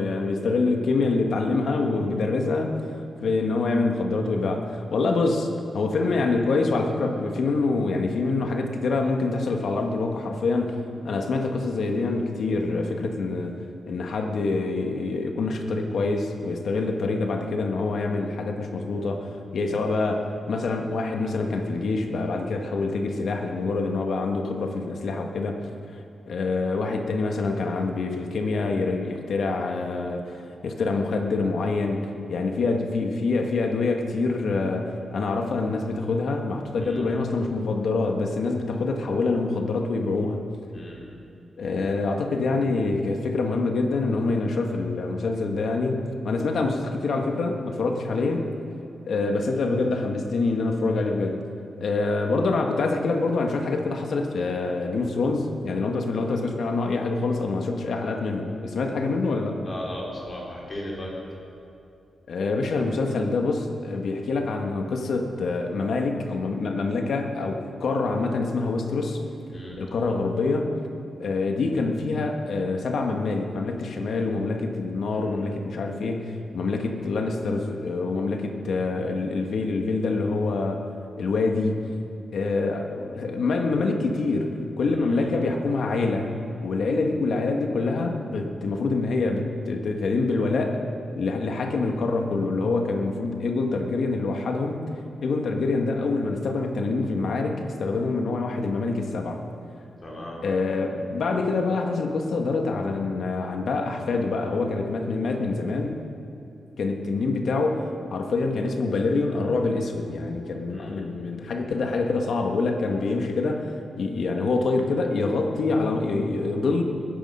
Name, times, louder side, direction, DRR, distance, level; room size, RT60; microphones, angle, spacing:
voice 1, 0.0-2.8 3.2-5.5 5.7-13.6 13.9-25.6 26.3-30.3 30.6-40.4 41.6-48.4 49.0-51.4 51.8-59.6 62.3-69.2 69.8-70.7 71.2-80.8 81.2-81.8 82.3-90.8 91.1-94.8 95.2-99.4 100.4-106.0 106.8-107.8 108.1-116.8, left 3 dB, 70° left, 3 dB, 1.6 m, -26 dB
voice 2, 59.6-61.1 69.5-69.8 75.1-75.4 84.9-85.3 100.0-100.4 110.7-110.9, left 1 dB, 30° left, -4 dB, 3.8 m, -37 dB
21.0 x 10.5 x 5.6 m, 2.6 s
wide cardioid pair, 130°, 0 cm